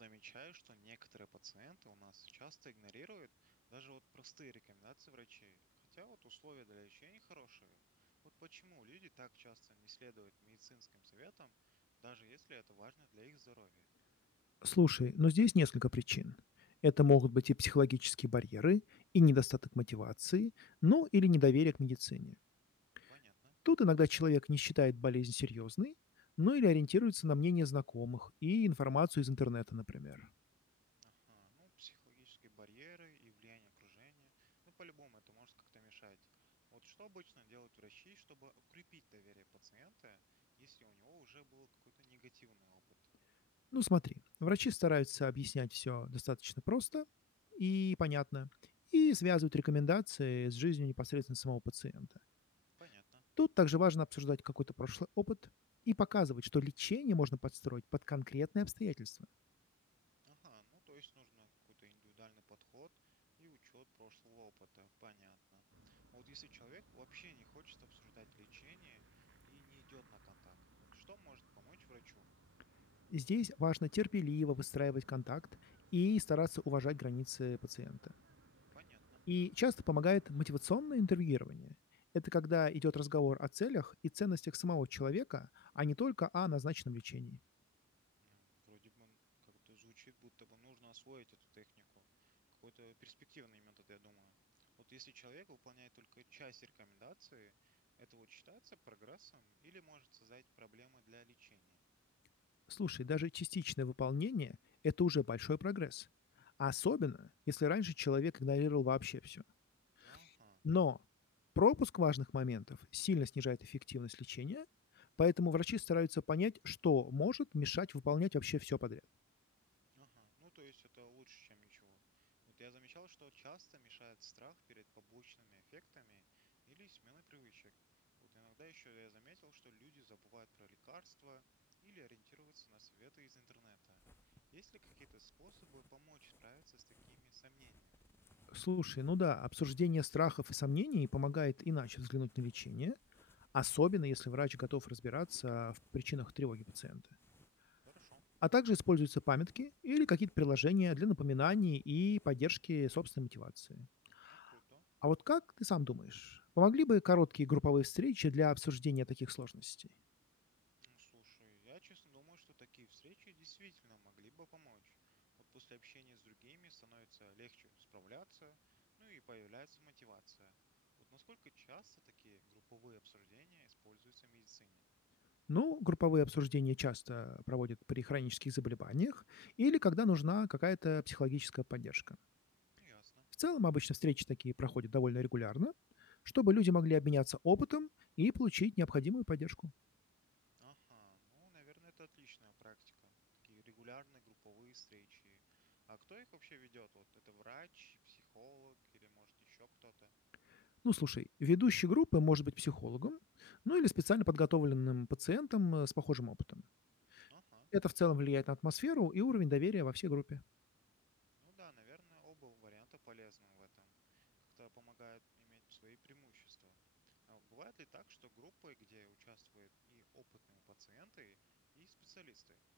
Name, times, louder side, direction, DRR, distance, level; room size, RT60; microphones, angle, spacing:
voice 1, 0.0-8.1 8.4-13.9 23.1-23.5 31.0-42.8 52.8-53.2 60.2-70.6 70.9-72.3 78.7-79.2 88.2-101.8 110.0-110.6 119.9-131.4 131.8-138.0 147.9-148.2 154.3-154.8 160.8-165.3 165.5-170.9 171.1-174.8 182.8-183.3 190.6-193.1 193.4-200.1 207.3-207.7 211.4-214.3 214.6-216.8 217.1-222.6, right 4 dB, 45° right, 4.1 m, -62 dB
voice 2, 14.6-16.4 16.8-18.8 19.1-20.5 20.8-22.3 23.7-25.9 26.4-30.3 43.7-44.1 44.4-47.0 47.5-48.5 48.9-52.1 53.4-55.4 55.9-57.3 57.6-57.8 58.1-59.2 73.1-75.4 75.9-77.9 79.3-81.7 82.1-85.5 85.8-87.4 102.7-104.5 104.8-106.0 106.6-109.4 110.6-111.0 111.6-114.7 115.2-119.0 138.5-143.0 143.5-147.0 148.5-153.9 154.2-154.5 155.0-159.8 175.5-182.0 183.4-185.7 186.3-187.9 188.2-189.7 200.8-206.4 207.7-210.4, left 6 dB, 50° left, 0.4 m, -34 dB
sound 1, 65.7-81.2, right 2 dB, 60° right, 4.8 m, -67 dB
sound 2, 134.0-153.2, left 1 dB, 10° left, 3.4 m, -71 dB
open air
head